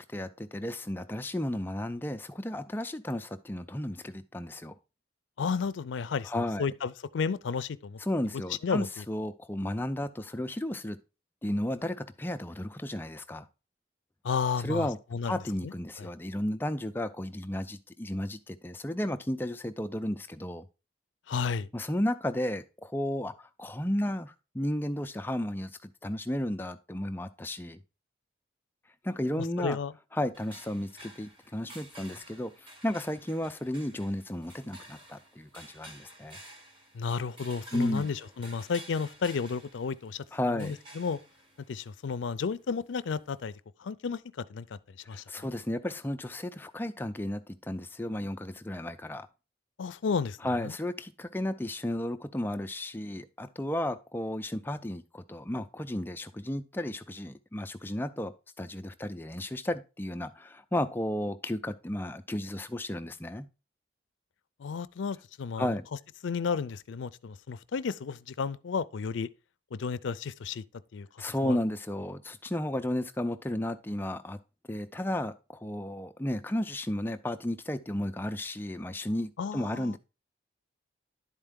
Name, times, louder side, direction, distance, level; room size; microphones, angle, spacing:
voice 1, 0.0-4.7 6.2-6.7 8.0-11.0 11.4-13.5 14.6-15.0 15.3-20.6 21.7-27.8 29.0-29.8 30.1-36.4 37.7-38.1 40.3-40.7 45.1-49.3 50.4-63.5 65.6-65.9 71.2-74.4 74.7-80.0, left 1 dB, 10° left, 0.4 m, -33 dB
voice 2, 5.4-8.0 8.6-9.0 14.2-15.4 15.6-15.7 16.0-16.1 21.3-21.7 29.4-29.9 36.9-41.2 41.7-43.5 43.8-44.2 44.5-44.8 45.1-45.5 49.8-50.7 64.6-65.7 66.2-69.3 69.7-70.6 70.9-71.1 71.4-71.6 79.4-80.0, left 5 dB, 85° left, 0.4 m, -32 dB
sound 1, 30.3-43.6, right 1 dB, 25° right, 1.2 m, -52 dB
11.0 x 4.5 x 3.6 m
head